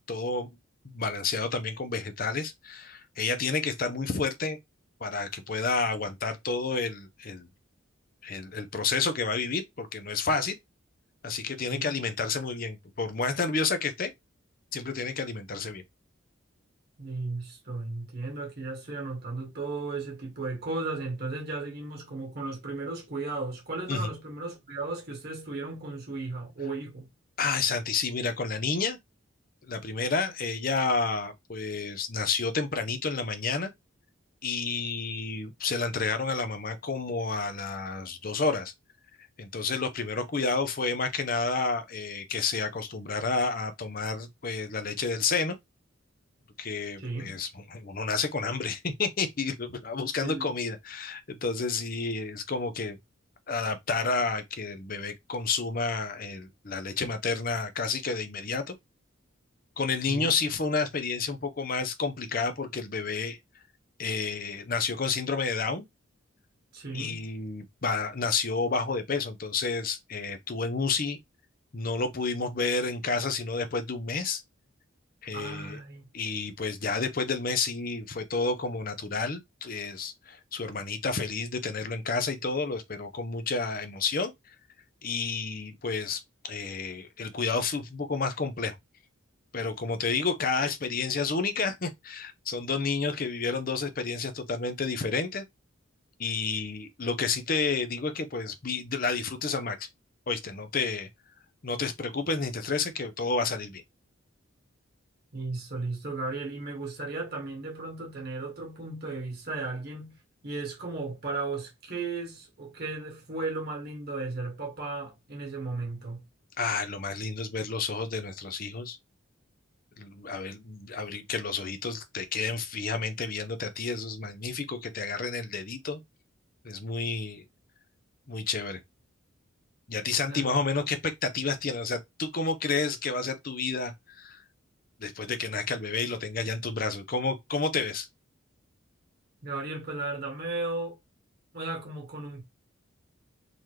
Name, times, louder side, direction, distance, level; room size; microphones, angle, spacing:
voice 1, 0.1-0.6 0.8-4.6 5.0-7.5 8.2-10.5 11.2-14.1 14.7-15.8 23.9-24.1 27.4-29.0 29.7-33.7 34.4-38.7 39.4-45.6 46.6-53.0 53.5-58.7 59.8-63.4 64.0-65.8 66.9-71.2 71.7-74.4 75.2-75.8 76.1-84.3 85.0-88.7 89.5-95.4 96.2-99.9 100.3-101.1 101.6-103.8 116.6-119.0 120.0-126.0 126.6-127.4 128.3-128.8 129.9-134.4 135.0-138.1, left 4 dB, 45° left, 0.7 m, -30 dB
voice 2, 11.6-12.0 17.0-27.1 47.0-47.4 50.2-50.5 60.1-60.4 66.7-67.2 75.3-76.0 105.3-110.2 110.4-116.2 130.3-130.6 139.4-141.0 141.5-142.4, right 3 dB, 50° right, 1.8 m, -35 dB
3.9 x 3.0 x 3.2 m
head